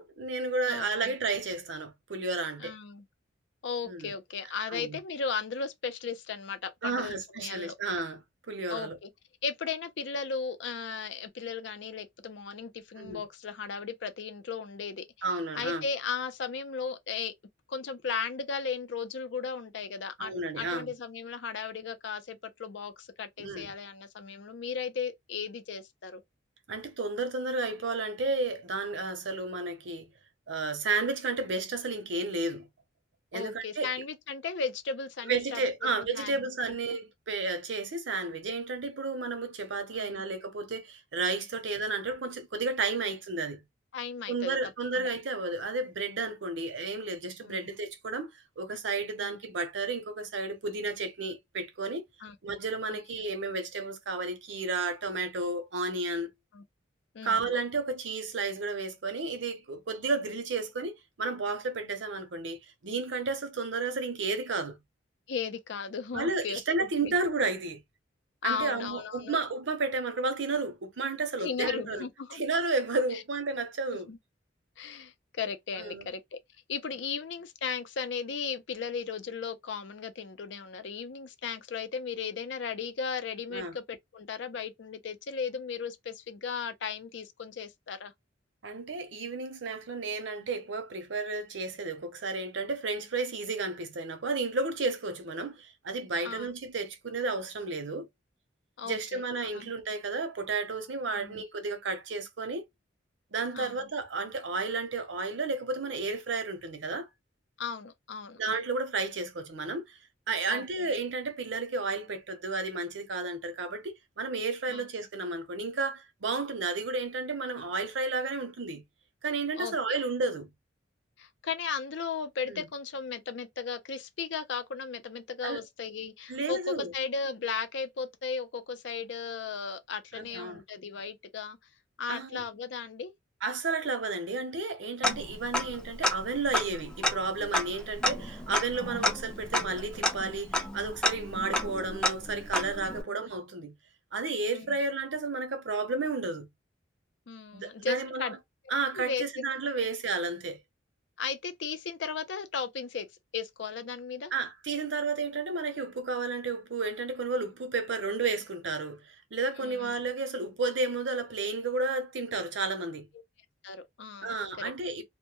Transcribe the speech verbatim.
నేను గూడా ఓకే. అలాగే ట్రై చేస్తాను పులిహోర ఆ! అంటే. ఓకే. హ్మ్. ఓకే. అదైతే అవును. మీరు అందులో స్పెషలిస్ట్ అన్నమాట ఆ! పండుగల సమయాల్లో. స్పెషలిస్ట్. ఆ! పులిహోరలో. ఓకే. ఎప్పుడైనా పిల్లలు ఆహ్, పిల్లలు గాని లేకపోతే మార్నింగ్ టిఫిన్ హ్మ్. బాక్స్‌ల హడావిడి ప్రతి ఇంట్లో ఉండేదే. అవునండి. ఆ! అయితే ఆ సమయంలో ఎ కొంచెం ప్లాన్డ్‌గా లేని రోజులు గూడా ఉంటాయి గదా! అట్ అవునండి. ఆ! అటువంటి సమయంలో హడావిడిగా కాసేపట్లో బాక్స్ హ్మ్. కట్టేసేయాలి అన్న సమయంలో మీరైతే ఏది చేస్తారు? అంటే తొందర తొందరగా అయిపోవాలంటే దాన్ని అసలు మనకి ఆహ్, శాండ్‌విచ్ కంటే బెస్ట్ అసలు ఇంకేం లేదు. ఓకే. ఎందుకంటే శాండ్‌విచ్ అంటే వెజిటబుల్స్ అన్ని వెజిటే స్టఫ్ ఆ! చేసిన వెజిటబుల్స్ అన్నీ శాండ్‌విచా? పే చేసి శాండ్‌విచ్. ఏంటంటే ఇప్పుడు మనము చపాతీ అయినా హ్మ్. లేకపోతే రైస్ తోటి ఏదైనా అంటే కొంచెం కొద్దిగా టైమ్ అయితుందది. టైమ్ అయితది తొందర తప్పకుండా. తొందరగా అయితే అవ్వదు. అదే బ్రెడ్ అనుకోండి ఏం లేదు. జస్ట్ హ్మ్. బ్రెడ్ తెచ్చుకోవడం, ఒక సైడ్ హ్మ్. దానికి బటర్, ఇంకొక సైడ్ పుదీనా చట్నీ పెట్టుకొని, ఆ! మధ్యలో మనకి ఓకే. ఏమేం వెజిటబుల్స్ కావాలి కీరా, టొమాటో, ఆనియన్ హ్మ్. హ్మ్. కావాలంటే ఒక చీజ్ స్లైస్ గూడా వేసుకొని, ఇది కొ కొద్దిగా గ్రిల్ చేసుకొని, మనం బాక్స్‌లో పెట్టేసామనుకోండి, దీనికంటే అసలు తొందరగా అసలు ఇంకేది కాదు. ఏది కాదు. వాళ్ళు ఓకే. ఇష్టంగా ఓకే. తింటారు గూడా ఇది. అంటే అమ్మో! అవునవునవును. ఉప్మా, ఉప్మా పెట్టామనుకో వాళ్ళు తినరు. ఉప్మా అంటే అసలు వద్దే తినరు. అంటారు. తినరు ఎవ్వరు. ఉప్మా అంటే నచ్చదు. కరెక్టే అండి. హ్మ్. కరెక్టే. ఇప్పుడు ఈవినింగ్ స్నాక్స్ అనేది పిల్లలు ఈ రోజుల్లో కామన్‌గా తింటూనే ఉన్నారు. ఈవినింగ్ స్నాక్స్‌లో అయితే మీరేదైనా రెడీగా ఆ! రెడీమేడ్‌గా పెట్టుకుంటారా బయట నుండి తెచ్చి? లేదు మీరు స్పెసిఫిక్‌గా టైమ్ తీసుకొని చేస్తారా? అంటే ఈవినింగ్ స్నాక్స్‌లో నేనంటే ఎక్కువ ప్రిఫర్ చేసేది ఒక్కొక్కసారి ఏంటంటే ఫ్రెంచ్ ఫ్రైస్ ఈజీగా అనిపిస్తాయి నాకు. అది ఇంట్లో కూడా చేసుకోవచ్చు మనం. అది బయట ఆ! నుంచి తెచ్చుకునేది అవసరం లేదు. Just okay. మన ఆ! ఇంట్లో ఉంటాయి కదా! పొటాటోస్‌ని హ్మ్. వాటిని కొద్దిగా కట్ చేసుకొని, దాని ఆ! తర్వాత అంటే ఆయిల్ అంటే ఆయిల్లో లేకపోతే మన ఎయిర్ ఫ్రైయర్ ఉంటుంది కదా! అవును. అవును. దాంట్లో కూడా ఫ్రై చేసుకోవచ్చు మనం. ఆహ్, అంటే ఓకే. ఏంటంటే పిల్లలకి ఆయిల్ పెట్టొద్దు, అది మంచిది కాదంటారు కాబట్టి, మనం ఎయిర్ ఫ్రై‌లో ఆ! చేసుకున్నామనుకోండి ఇంకా బావుంటుంది. అది కూడా ఏంటంటే మనం ఆయిల్ ఫ్రై లాగానే ఉంటుంది. కానీ ఏంటంటే అసలు ఓకే. ఆయిల్ ఉండదు. కానీ అందులో పెడితే హ్మ్. కొంచెం మెత్త మెత్తగా క్రిస్పీగా కాకుండా మెత్త మెత్తగా అల్ వస్తాయి. లేదు. ఒక్కొక్క సైడ్ బ్లాక్ అయిపోతాయి. ఒక్కొక్క సైడ్ అట్లనే అదా! ఉంటది వైట్‌గా. ఆ! అట్లా అవ్వదా అండి? అస్సలట్లా అవ్వదండి. అంటే ఏంటంటే ఇవన్నీ ఏంటంటే అవెన్‌లో అయ్యేవి. ఈ ప్రాబ్లమ్ అన్నీ ఏంటంటే అవెన్‌లో మనం ఒకసారి పెడితే మళ్ళీ తిప్పాలి. అదొకసారి మాడిపోవడం, ఒకసారి కలర్ రాకపోవడం అవుతుంది. అదే ఎయిర్ హ్మ్. ఫ్రైయర్‌లో అంటే అసలు మనకు ఆ ప్రాబ్లమే ఉండదు. ద హ్మ్. దాన్ని జస్ట్ మనం కట్ ఆ! చేసి కట్ చేసి వేసేసి దాంట్లో వేసేయాలంతే. అయితే తీసిన తర్వాత టాపింగ్స్ ఎక్స్ ఏసుకోవాలా దాని మీద? ఆ! తీసిన తర్వాత ఏంటంటే మనకి ఉప్పు కావాలంటే ఉప్పు ఏంటంటే కొన్ని వాళ్ళు ఉప్పు, పెప్పర్ రెండు వేసుకుంటారు. లేదా హ్మ్. కొన్ని హ్మ్. వాళ్ళకి అసలు ఉప్పొద్దు ఏమొద్దు అలా ప్లెయిన్‌గా గూడా తింటారు చాలామంది. తినేస్తారు. ఆ! ఆ! అంటే కరెక్టే.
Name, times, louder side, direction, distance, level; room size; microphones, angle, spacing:
voice 1, 0.0-2.7 3.9-4.1 4.7-5.0 6.8-8.2 8.5-9.0 13.0-13.2 15.2-15.8 20.2-20.9 23.4-23.7 26.7-30.1 30.5-32.7 33.3-33.9 35.3-43.6 44.3-48.3 48.6-52.0 52.4-56.3 57.2-60.9 61.2-64.8 66.1-67.8 68.4-72.0 72.3-74.1 75.8-76.1 83.5-83.8 88.6-98.1 98.8-102.6 103.3-107.1 108.4-110.0 110.3-118.8 119.2-120.5 122.5-122.6 125.4-125.6 126.3-126.9 130.1-130.6 132.1-132.4 133.4-143.7 144.1-146.5 147.5-148.4 148.7-150.6 154.3-163.1 164.2-165.0, right 3 dB, 75° right, 0.7 m, -32 dB
voice 2, 0.7-1.1 2.6-3.0 3.6-7.7 8.7-9.1 9.4-15.1 15.5-17.3 17.7-26.2 33.3-35.6 36.0-36.5 39.9-40.3 43.9-44.6 44.9-45.1 47.5-47.7 49.2-49.4 52.2-52.4 52.9-53.0 56.5-56.6 57.1-57.4 65.3-67.1 68.4-69.3 71.4-72.4 73.9-74.2 74.8-76.4 76.7-88.1 96.2-96.5 98.8-99.2 99.5-99.7 101.2-101.4 103.5-103.8 107.6-108.4 110.5-110.9 114.7-114.9 119.6-120.0 121.2-131.6 132.0-133.1 141.8-142.0 143.0-143.2 144.5-144.7 147.3-148.3 148.9-149.2 151.2-153.1 153.3-154.3 159.6-159.9 163.6-164.5, left 5 dB, 70° left, 0.5 m, -36 dB
Tick-tock, 135.0-135.8 136.0-136.1 136.5-143.0, left 1 dB, 5° left, 0.4 m, -30 dB
2.1 x 2.1 x 2.9 m
head